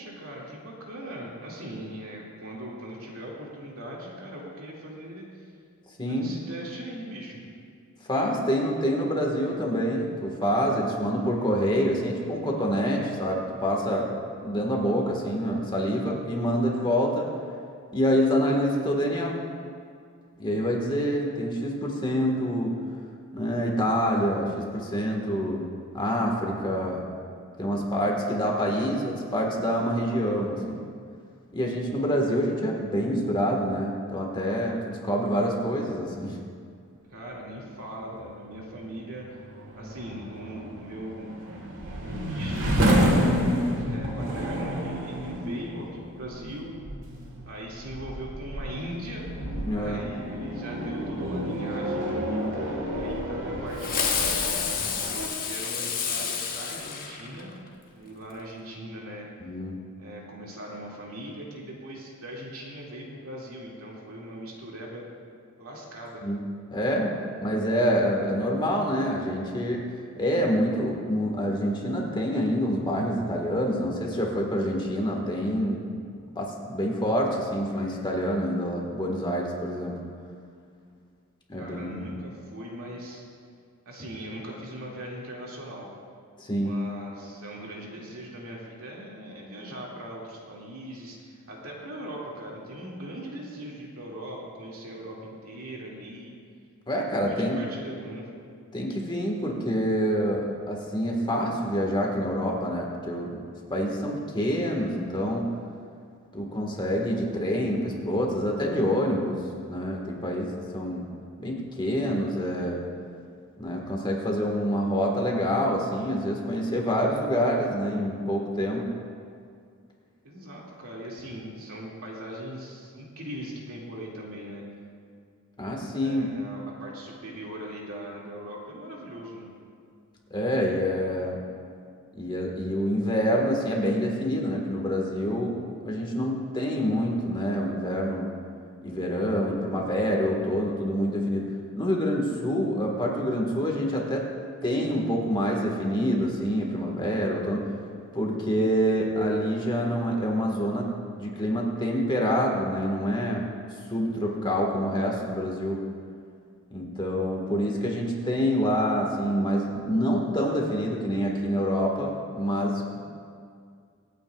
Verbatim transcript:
Poxa, cara, que bacana. Assim, é, quando, quando eu tiver a oportunidade, cara, eu vou querer fazer esse Sim, teste aí, bicho. faz, tem, tem no Brasil também. Tu faz, eles te mandam por correio, assim, é tipo um cotonete, sabe? Tu passa dentro da boca, assim, a saliva e manda de volta. E aí eles analisam teu D N A. E aí vai dizer, tem X por cento, né, Itália, X por cento África, tem umas partes que dá país, outras partes dá uma região, assim. E a gente no Brasil, a gente é bem misturado, né? Então até tu descobre várias coisas, assim. Cara, nem fala, velho. Minha família, assim, no meu, meu bisavô, né, paterno, ele veio aqui pro Brasil, aí se envolveu com uma índia, É, aí ele já deu toda uma linhagem pra mim, e aí pra minha parte, eles vieram orientados da Argentina, e lá na Argentina, né, hum, é, começaram uma família que depois da Argentina veio pro Brasil, então foi uma mistureba lascada. sim. É, mas é, é normal, né? A gente é muito. A Argentina tem ainda uns bairros italianos, não sei se já foi para Argentina, tem bas- bem forte, assim, influência italiana ainda lá, em Buenos Aires, por exemplo. É Cara, bem. nunca fui, mas assim, eu nunca fiz uma viagem internacional, Sim, mas é um grande desejo da minha vida é, é viajar para outros países, até para a Europa, cara. Eu tenho um grande desejo de ir para a Europa, conhecer a Europa inteira ali, ué, cara, principalmente a tem, parte alemã. tem que vir, porque assim é fácil viajar aqui na Europa, né? Porque os países são pequenos, então tu consegue ir de trem, depois para outros, até de ônibus, né? Tem países que são bem pequenos, é, né? Consegue fazer uma rota legal, assim, às vezes conhecer vários lugares, né? Em pouco tempo. Exato, cara. E assim, são paisagens incríveis que tem por aí também, né? Ah, É, sim. a, a parte superior ali da, da Europa é maravilhoso, né? É, e, é, e, é- e o inverno, assim, é bem definido, né? Que no Brasil a gente não tem muito, né? O inverno e verão, e primavera, e outono, tudo muito definido. No Rio Grande do Sul, a parte do Rio Grande do Sul, a gente até tem um pouco mais definido, assim, a primavera, outono, porque ali já não é, é uma zona de clima temperado, né? Não é subtropical como o resto do Brasil. Então, por isso que a gente tem lá, assim, mas não tão definido que nem aqui na Europa, mas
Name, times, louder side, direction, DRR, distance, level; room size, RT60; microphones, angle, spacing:
voice 1, 0.0-5.5 6.1-7.4 37.1-39.3 39.8-41.3 42.0-42.8 43.8-46.8 47.5-49.3 49.8-52.5 52.9-54.7 55.4-57.6 57.9-59.3 60.0-65.1 65.6-66.3 81.6-83.2 83.8-85.9 86.6-96.3 97.3-98.3 120.2-124.6 126.0-129.5, right 1 dB, 80° right, -3 dB, 2.4 m, -40 dB
voice 2, 6.0-6.3 8.1-14.1 14.4-17.3 17.9-19.4 20.4-22.7 23.3-27.1 27.6-30.8 31.5-36.4 49.6-50.0 59.4-59.8 66.2-66.4 66.7-69.8 70.1-75.8 76.1-79.9 81.5-82.1 86.4-86.7 96.9-97.6 98.7-103.4 103.7-105.5 106.3-109.4 109.7-111.0 111.4-112.8 113.6-118.9 125.6-126.3 130.3-131.4 132.1-135.6 135.8-138.3 138.8-144.2 144.6-147.6 148.1-150.9 151.1-153.5 153.9-155.8 156.7-163.0, equal, 20° left, -1 dB, 1.6 m, -26 dB
sound 1, 38.2-55.3, equal, 60° right, 1.6 m, -30 dB
Fireworks, 53.8-57.7, left 6 dB, 45° left, 1.3 m, -29 dB
24.5 x 9.2 x 2.4 m, 2.2 s
head